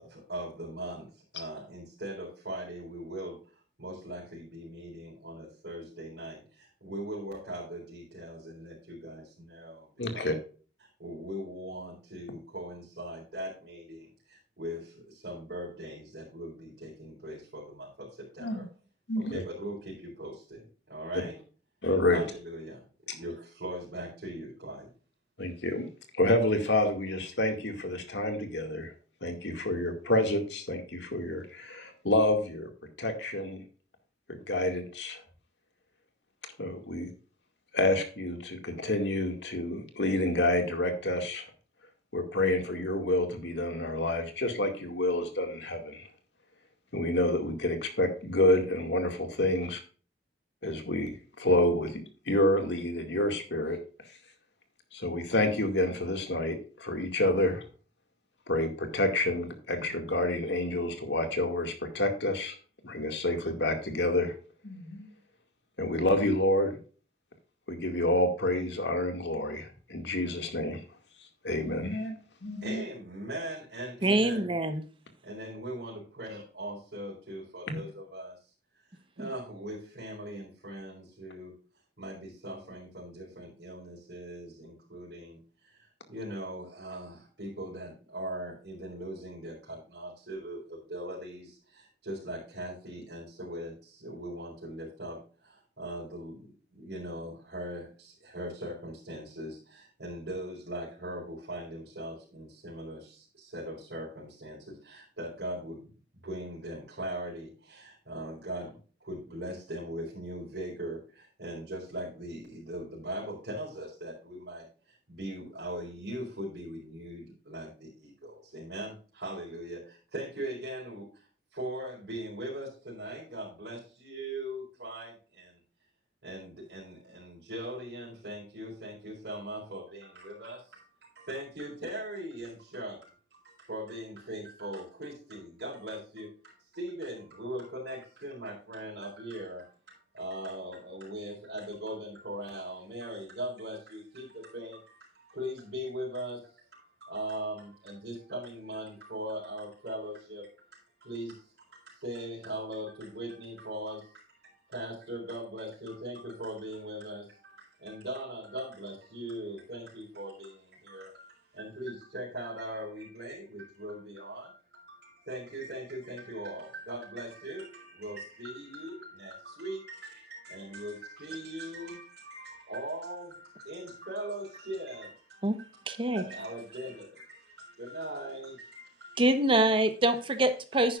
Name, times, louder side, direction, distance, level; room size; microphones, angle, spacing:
voice 1, 0.0-3.4 3.8-9.9 10.1-10.3 10.8-18.7 19.1-21.4 22.1-22.8 23.1-24.9 65.2-65.3 72.6-74.5 75.2-78.4 79.2-81.5 82.0-85.4 85.6-105.9 106.2-125.6 126.2-151.5 151.8-179.3 179.5-179.6 180.7-181.0, right 1 dB, 80° right, 4.5 m, -40 dB
voice 2, 10.0-10.3 18.4-18.6 19.1-19.4 21.8-22.2 25.4-25.8 26.1-28.9 29.2-32.7 33.0-33.6 34.5-35.2 36.6-37.1 37.7-41.4 42.1-46.1 46.9-49.8 50.6-53.8 54.9-57.6 58.5-62.5 62.8-64.3 64.6-65.1 65.8-66.8 67.7-70.8 71.4-72.2 72.4-72.8, left 1 dB, 90° left, 2.2 m, -28 dB
voice 3, 74.0-74.8 175.4-175.6 175.9-176.2 179.2-181.0, right 1 dB, 30° right, 1.0 m, -25 dB
10.5 x 9.7 x 2.5 m
head